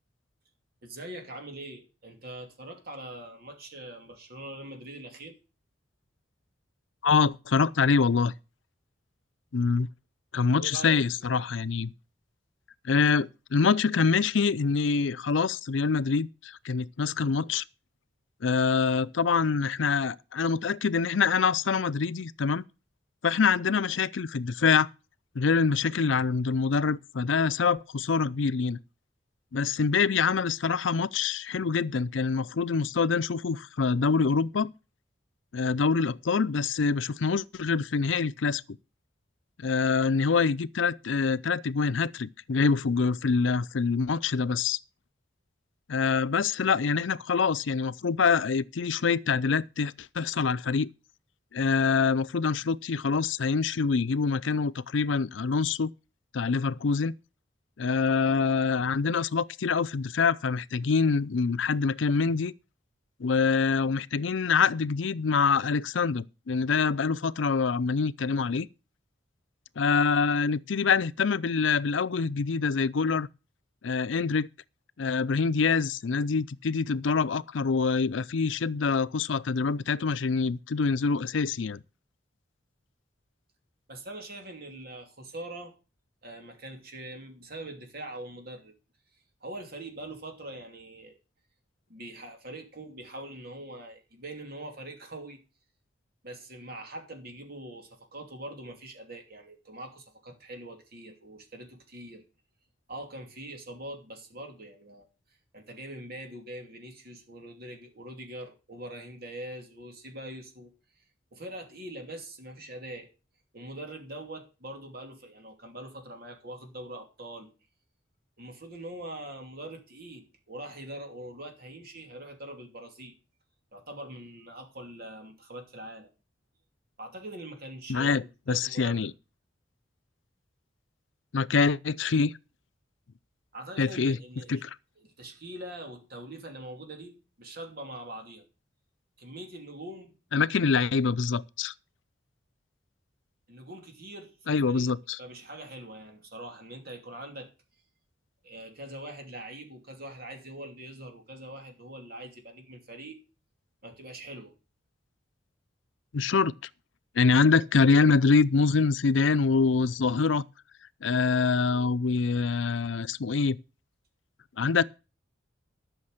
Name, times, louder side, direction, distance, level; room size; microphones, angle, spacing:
voice 1, 0.8-5.3 10.6-11.0 83.9-85.7 86.2-88.7 89.4-91.2 91.9-95.4 96.2-102.2 102.9-105.1 105.5-110.7 111.3-113.1 113.5-117.5 118.4-123.1 123.7-126.1 127.0-129.1 133.5-134.6 135.0-138.4 139.2-140.2 143.5-144.9 145.2-147.5 148.4-153.2 153.8-154.5, right 1 dB, 55° right, 2.9 m, -43 dB
voice 2, 7.0-8.3 9.5-9.9 10.3-11.9 12.8-17.6 18.4-22.6 23.2-24.9 25.4-28.8 29.5-34.7 35.5-38.6 39.6-44.8 45.9-50.9 51.5-55.9 56.3-57.1 57.8-62.5 63.2-68.7 69.8-73.3 73.8-74.5 75.0-81.8 127.9-129.1 131.3-132.3 133.8-134.2 134.5-134.7 140.3-141.7 144.5-145.2 156.1-156.5 157.2-160.4 161.0-163.6 164.6-164.8, left 5 dB, 90° left, 0.5 m, -25 dB
13.0 x 6.5 x 6.5 m
head